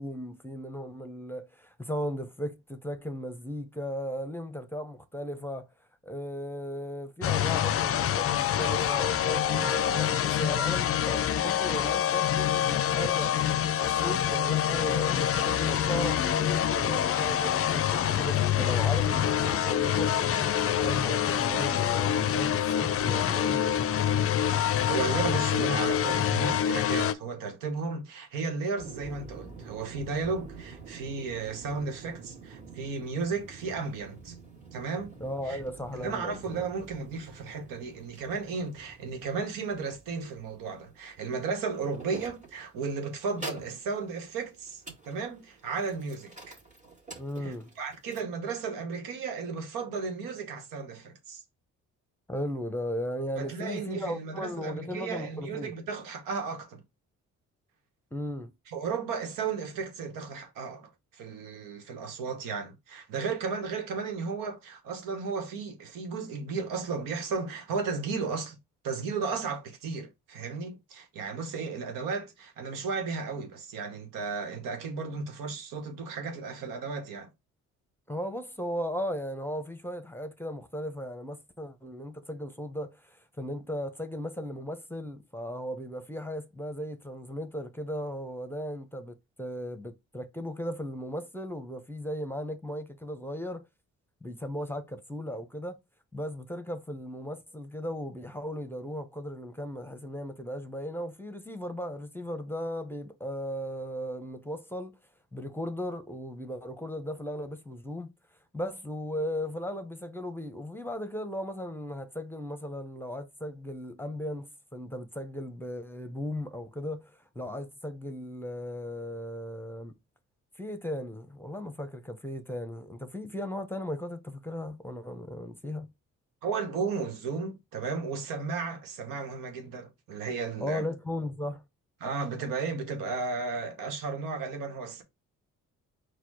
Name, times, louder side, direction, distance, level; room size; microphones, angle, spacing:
voice 1, 0.0-5.7 6.0-13.4 13.8-23.9 35.2-36.6 47.2-47.7 52.3-55.7 58.1-58.5 78.1-93.6 94.2-95.8 96.1-105.0 105.3-108.1 108.5-119.9 120.6-125.9 130.6-131.6, equal, 5° left, 0.8 m, -36 dB
Insane electronic feedback, 7.2-27.1, left 10 dB, 45° left, 0.5 m, -26 dB
voice 2, 24.9-34.3 34.7-35.1 35.5-35.6 35.9-46.6 47.4-51.4 53.4-56.8 58.7-68.6 68.8-77.3 126.4-130.9 132.0-135.0, right 4 dB, 85° right, 1.1 m, -34 dB
sound 1, 28.8-48.2, right 4 dB, 25° right, 1.7 m, -47 dB
4.3 x 2.3 x 4.7 m
supercardioid pair, 65°, 32 cm